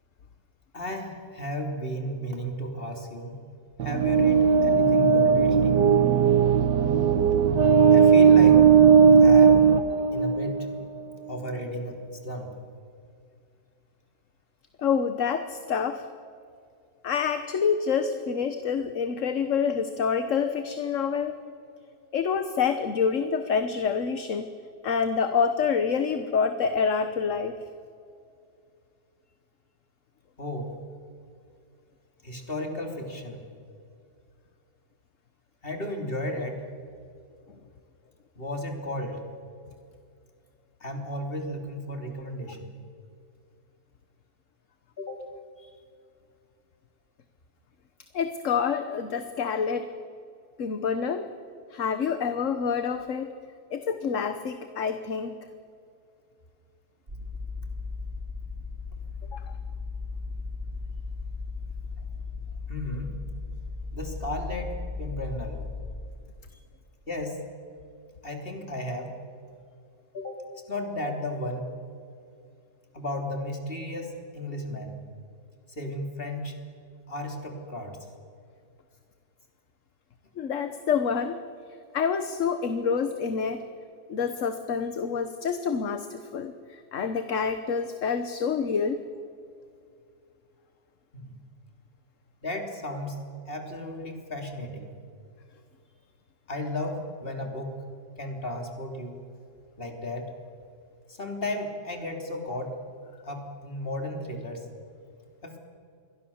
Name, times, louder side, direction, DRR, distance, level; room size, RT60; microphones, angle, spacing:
voice 1, 0.7-3.4 3.8-5.9 7.9-8.6 9.2-9.6 10.1-10.7 11.3-12.0 12.2-12.5 30.4-30.7 32.2-33.4 35.6-36.6 38.4-39.2 40.8-42.7 45.0-45.2 45.6-45.7 62.7-63.1 63.9-65.6 67.1-67.4 68.2-69.1 70.1-70.4 70.7-71.7 72.9-75.0 75.8-76.6 77.1-78.0 91.1-91.4 92.4-94.9 96.5-97.8 98.2-99.2 99.8-100.3 101.1-102.8 103.2-104.7 105.4-105.6, left 1 dB, 35° left, 3 dB, 3.5 m, -34 dB
sound 1, 3.8-10.7, right 6 dB, 90° right, 1.7 m, -18 dB
voice 2, 14.8-16.0 17.0-21.4 22.1-24.5 24.8-27.6 48.1-49.9 50.6-51.3 51.7-53.3 53.7-55.3 59.3-59.5 80.4-81.4 81.9-83.6 84.1-86.5 86.9-89.0, left 6 dB, 50° left, 9 dB, 1.3 m, -27 dB
sound 2, 57.1-65.9, left 4 dB, 35° right, 4.4 m, -36 dB
28.5 x 22.5 x 7.2 m, 2.4 s
omnidirectional pair, 1.8 m